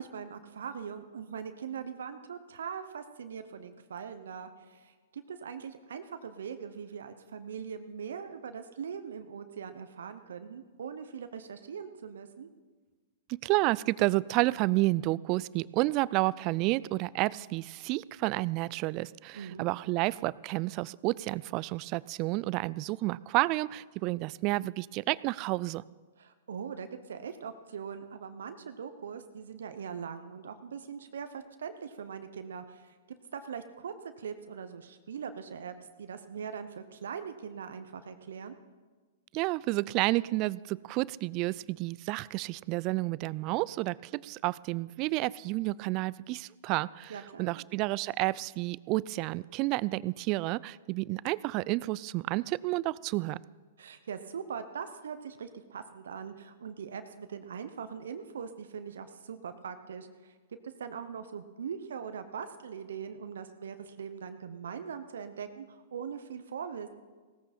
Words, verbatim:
Ich war im Aquarium und meine Kinder, die waren total fasziniert von den Quallen da. Gibt es eigentlich einfache Wege, wie wir als Familie mehr über das Leben im Ozean erfahren könnten, ohne viel recherchieren zu müssen? Klar, es gibt also tolle Familiendokus wie Unser blauer Planet oder Apps wie Seek von einem Naturalist. Aber Mhm. auch Live-Webcams aus Ozeanforschungsstationen oder ein Besuch im Aquarium, die bringen das Meer wirklich direkt nach Hause. Oh, da gibt es ja echt Optionen, aber manche Dokus, die sind ja eher lang und auch ein bisschen schwer verständlich für meine Kinder. Gibt es da vielleicht kurze Clips oder so spielerische Apps, die das Meer dann für kleine Kinder einfach erklären? Ja, für so kleine Kinder sind so Kurzvideos wie die Sachgeschichten der Sendung mit der Maus oder Clips auf dem W W F Junior-Kanal wirklich super. Ja, Und auch klasse. spielerische Apps wie Ozean, Kinder entdecken Tiere, die bieten einfache Infos zum Antippen und auch Zuhören. Ja, super, das hört sich richtig passend an. Und die Apps mit den einfachen Infos, die finde ich auch super praktisch. Gibt es dann auch noch so Bücher oder Bastelideen, um das Meeresleben dann gemeinsam zu entdecken, ohne viel Vorwissen?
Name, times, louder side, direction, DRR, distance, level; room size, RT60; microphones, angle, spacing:
voice 1, 0.0-12.5 19.3-19.7 26.2-38.5 47.1-47.6 53.8-60.3 60.8-66.9, right 7 dB, 75° right, 9 dB, 0.8 m, -41 dB
voice 2, 13.3-25.8 39.3-53.4, right 20 dB, 40° right, 21 dB, 0.3 m, -30 dB
17.0 x 14.0 x 4.3 m, 1.4 s
hypercardioid pair, 115°, 0 cm